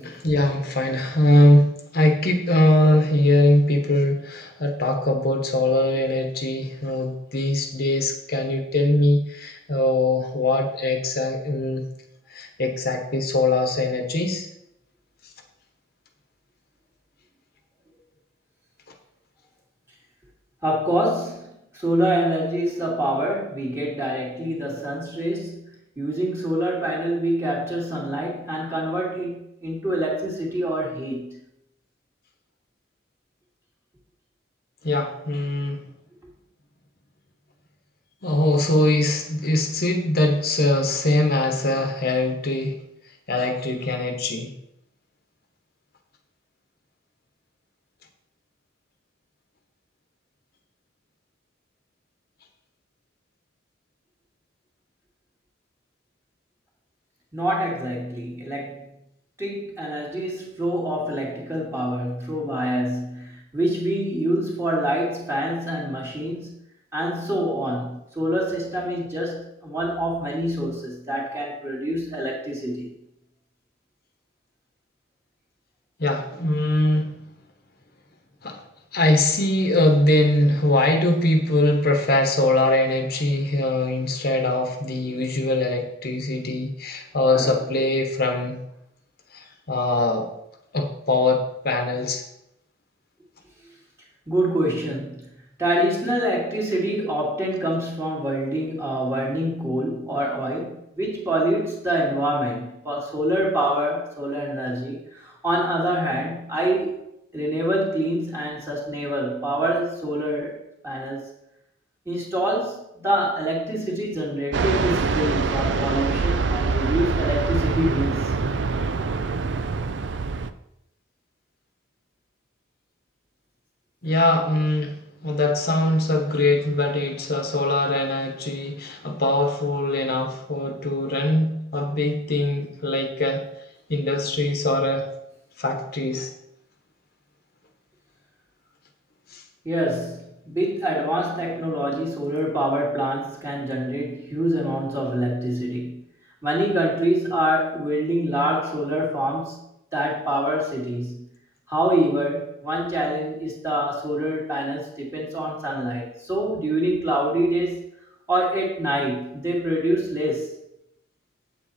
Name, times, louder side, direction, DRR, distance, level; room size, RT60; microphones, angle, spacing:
voice 1, 0.2-1.6 1.9-11.8 12.3-14.5 34.8-35.8 38.2-42.8 43.3-44.5 76.0-77.1 78.4-78.6 78.9-88.6 89.3-90.3 90.7-92.2 124.0-124.9 125.2-133.4 133.9-135.1 135.6-136.3 139.3-139.4, left 1 dB, 55° left, 4 dB, 1.1 m, -22 dB
voice 2, 20.6-25.7 26.0-31.4 57.3-58.8 59.4-66.5 66.9-72.9 87.3-87.5 94.3-95.2 95.6-107.0 107.3-110.6 110.8-111.3 112.1-118.3 139.6-146.0 146.4-149.6 149.9-151.2 151.7-157.8 158.3-160.5, right 1 dB, 15° right, -3 dB, 2.3 m, -25 dB
Fixed-wing aircraft airplane, 114.5-120.5, right 4 dB, 65° right, 0.5 m, -24 dB
8.3 x 7.6 x 4.3 m, 0.80 s
head